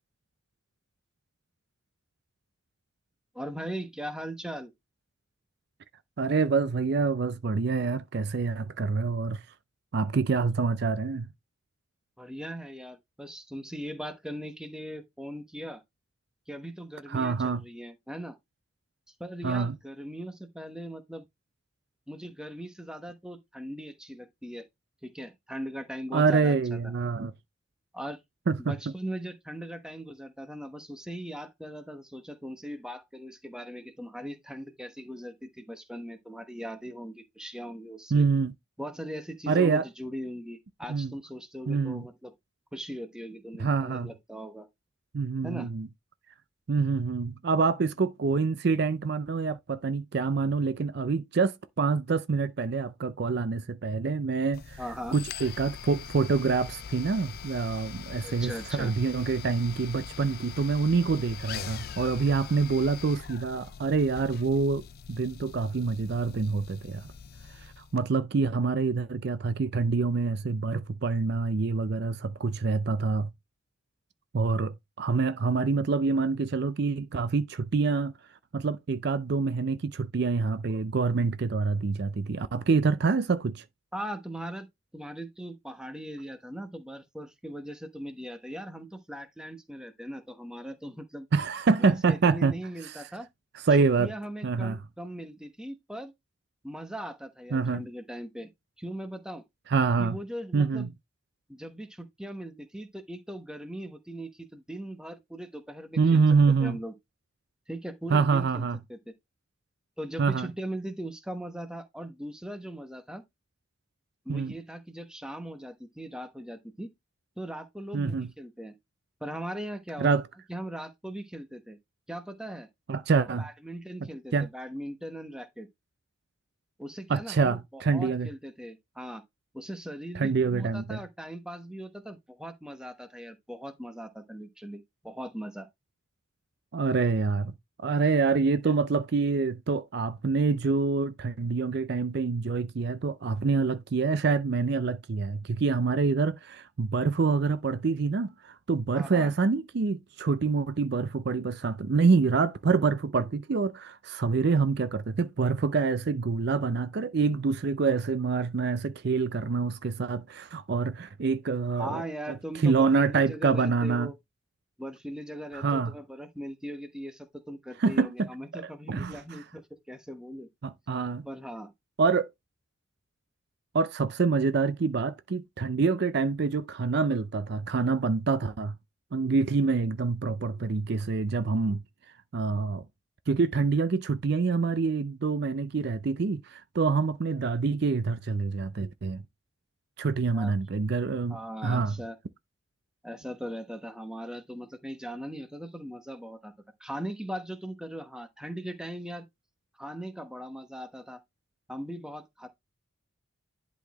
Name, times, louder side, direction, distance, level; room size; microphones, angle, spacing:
voice 1, 3.3-4.7 12.2-15.8 16.5-18.4 19.2-21.2 22.1-24.7 25.0-26.8 27.9-28.2 28.6-38.3 38.8-42.3 42.7-44.7 45.4-45.7 54.8-55.2 58.2-58.9 83.9-84.7 84.9-91.3 91.8-93.3 94.0-96.1 96.6-98.5 98.8-99.4 100.0-100.9 101.5-106.2 106.6-106.9 107.7-109.1 110.0-113.2 114.2-116.9 117.4-118.8 119.2-120.1 120.5-121.8 122.1-122.7 123.2-125.7 126.8-129.2 129.5-135.7 138.6-138.7 148.9-149.3 161.8-164.1 164.8-170.5 171.2-171.7 190.3-190.6 191.3-192.2 193.0-196.5 196.8-199.2 199.8-201.2 201.7-202.5, equal, 5° right, 1.0 m, -39 dB
voice 2, 6.2-9.4 9.9-11.3 17.1-17.6 19.4-19.8 26.1-27.3 28.5-28.8 38.1-38.5 39.5-39.8 40.9-41.1 41.7-42.0 43.6-44.1 45.1-45.9 46.7-54.8 55.1-64.8 65.1-67.0 67.8-73.3 74.3-78.1 78.5-83.6 91.3-92.5 93.6-94.1 94.4-94.8 97.5-97.8 99.7-100.2 100.5-100.9 106.0-106.8 108.1-108.8 110.2-110.5 114.3-114.5 117.9-118.3 120.0-120.2 122.9-123.5 124.3-124.5 127.1-128.3 130.1-131.0 136.7-137.5 137.8-162.0 162.3-162.4 162.6-164.1 165.5-165.9 167.8-168.3 168.5-168.6 168.9-169.4 170.6-171.3 172.0-172.3 173.7-178.8 179.1-181.8 182.3-182.8 183.3-189.2 190.0-191.9, right 4 dB, 55° right, 0.5 m, -26 dB
sound 1, 54.5-68.0, left 7 dB, 50° left, 0.4 m, -43 dB
11.0 x 4.1 x 3.0 m
head